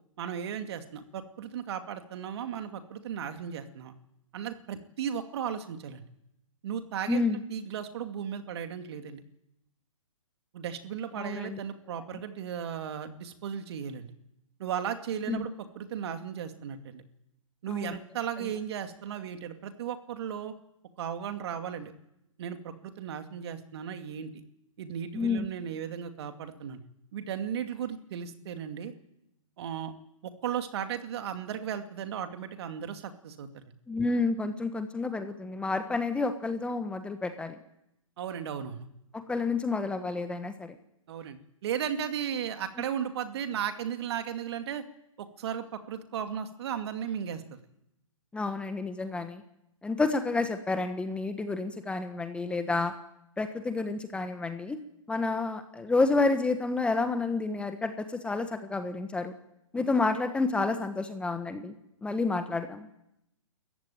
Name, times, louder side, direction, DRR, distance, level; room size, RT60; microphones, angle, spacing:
voice 1, 0.2-3.9 4.3-6.0 6.6-9.2 10.5-14.1 14.6-17.0 17.6-20.5 21.0-21.9 22.4-24.3 24.8-26.8 27.1-28.9 29.6-29.9 30.2-33.6 38.2-38.9 41.1-44.8 45.2-47.6, right 8 dB, 50° right, 7 dB, 2.4 m, -35 dB
voice 2, 7.1-7.4 11.2-11.6 15.3-15.4 17.7-18.0 25.1-25.4 33.9-37.6 39.3-40.8 48.3-49.4 49.8-52.9 53.4-54.8 55.1-59.3 59.7-61.7 62.0-62.9, left 3 dB, 5° left, 8 dB, 1.4 m, -29 dB
28.0 x 15.0 x 9.3 m, 0.83 s
hypercardioid pair, 135°, 17 cm